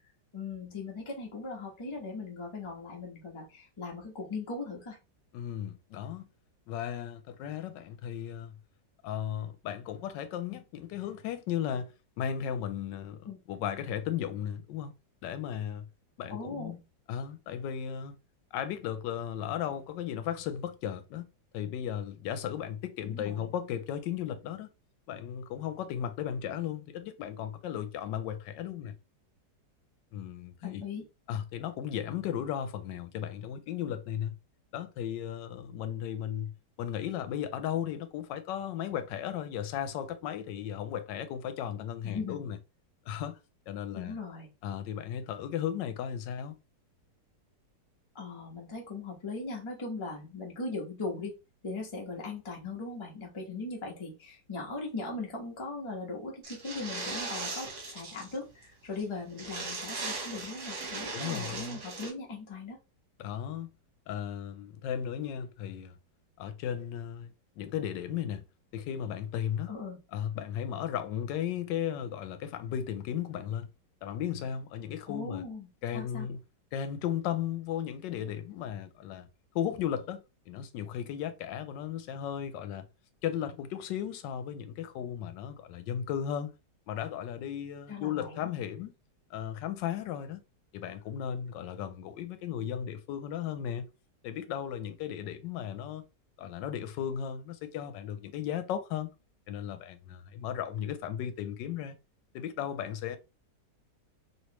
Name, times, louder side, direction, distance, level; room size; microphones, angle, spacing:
voice 1, 0.3-5.0 13.2-13.4 16.3-16.8 23.0-23.5 30.6-31.0 42.0-42.5 43.9-44.5 48.1-51.3 51.6-62.8 69.7-70.0 75.1-75.7 75.9-76.3 87.9-88.5, left 3 dB, 25° left, 0.7 m, -39 dB
voice 2, 5.3-6.2 6.7-8.5 9.0-14.9 15.2-15.9 16.2-16.8 17.1-18.2 18.5-24.7 25.1-28.9 30.1-30.8 31.3-34.3 34.7-36.5 36.8-42.6 43.1-43.4 43.7-44.2 44.6-46.5 61.1-61.8 63.2-63.7 64.1-65.9 66.4-68.4 68.7-69.7 70.1-73.7 74.0-75.4 75.8-76.4 76.7-79.3 79.5-82.8 83.2-86.5 86.9-88.9 89.3-90.4 90.7-93.8 94.2-96.0 96.4-99.1 99.5-102.0 102.3-103.2, left 9 dB, 85° left, 1.2 m, -35 dB
sound 1, 56.4-58.4 58.6-58.7 59.0-59.1 59.3-62.1, right 3 dB, 45° right, 1.3 m, -38 dB
3.1 x 3.0 x 2.9 m
omnidirectional pair, 1.9 m